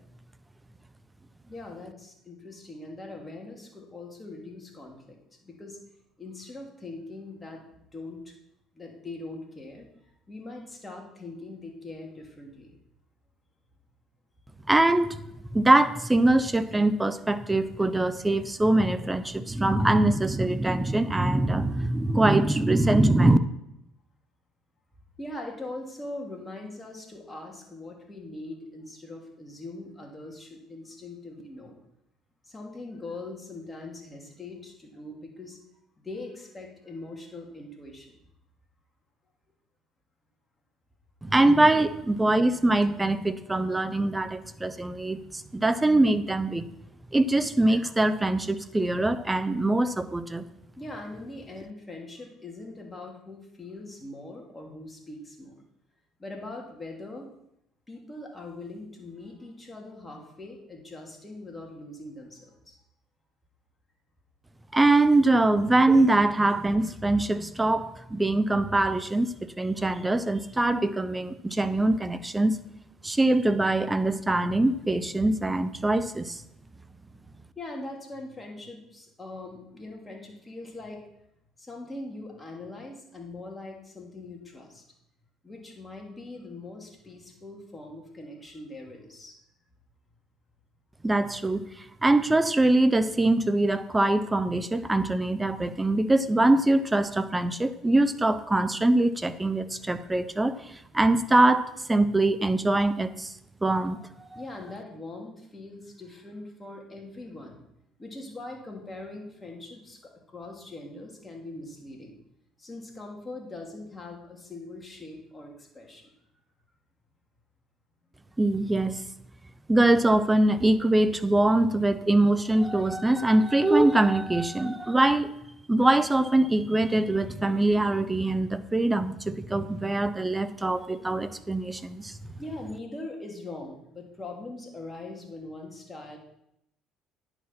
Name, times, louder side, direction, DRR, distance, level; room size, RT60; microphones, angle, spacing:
voice 1, 1.5-5.8 6.2-8.3 8.7-9.9 10.3-12.7 25.2-31.8 32.5-35.6 36.0-38.2 50.8-55.6 56.2-57.3 57.9-62.8 77.6-81.0 81.6-84.8 85.4-89.3 104.3-107.6 108.0-112.1 112.6-116.1 132.4-136.2, left 2 dB, 20° left, 1 dB, 2.9 m, -41 dB
voice 2, 14.7-15.2 15.5-23.4 41.2-46.7 47.1-50.4 64.7-72.6 73.0-76.4 91.0-103.3 103.6-104.0 104.3-104.4 118.4-119.0 119.7-125.3 125.7-132.2, right 2 dB, 15° right, 12 dB, 0.8 m, -23 dB
9.9 x 5.0 x 6.0 m, 0.80 s
hypercardioid pair, 60°, 0 cm